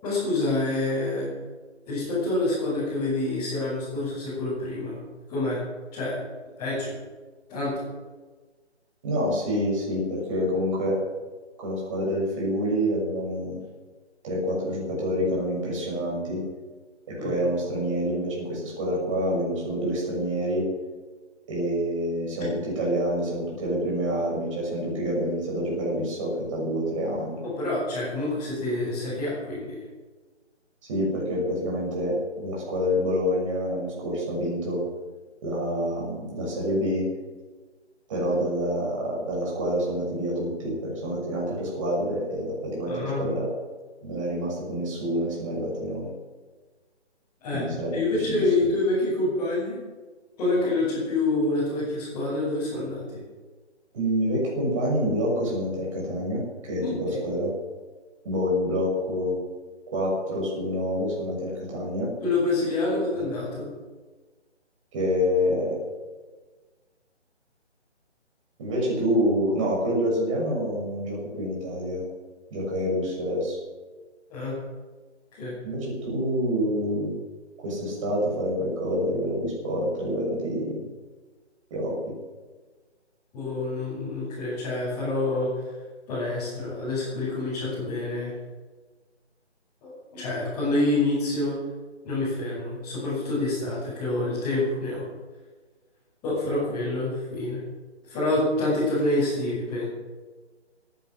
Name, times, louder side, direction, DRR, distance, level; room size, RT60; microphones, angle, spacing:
voice 1, 0.0-1.3 1.9-5.0 5.3-5.6 5.9-6.2 6.6-7.0 7.5-7.9 17.1-17.3 27.4-29.8 42.9-43.3 47.4-47.6 47.9-49.8 50.4-53.2 56.8-57.2 62.2-63.7 74.3-74.6 75.3-75.6 83.3-85.6 86.1-88.3 89.8-91.6 92.0-95.0 96.2-97.6 98.0-99.8, left 2 dB, 10° left, -12 dB, 6.1 m, -27 dB
voice 2, 9.0-11.0 11.6-13.6 14.2-16.4 17.1-20.6 21.5-27.4 30.9-34.8 35.4-37.1 38.1-43.5 44.0-46.1 47.5-48.0 48.3-48.7 53.9-57.5 58.2-59.4 59.9-62.1 62.8-63.2 64.9-65.8 68.6-72.0 72.5-73.6 75.6-77.1 77.6-80.8 81.7-82.0, equal, 25° right, -4 dB, 6.8 m, -27 dB
19.5 x 10.5 x 6.4 m, 1.3 s
figure-of-eight pair, 160°, 35 cm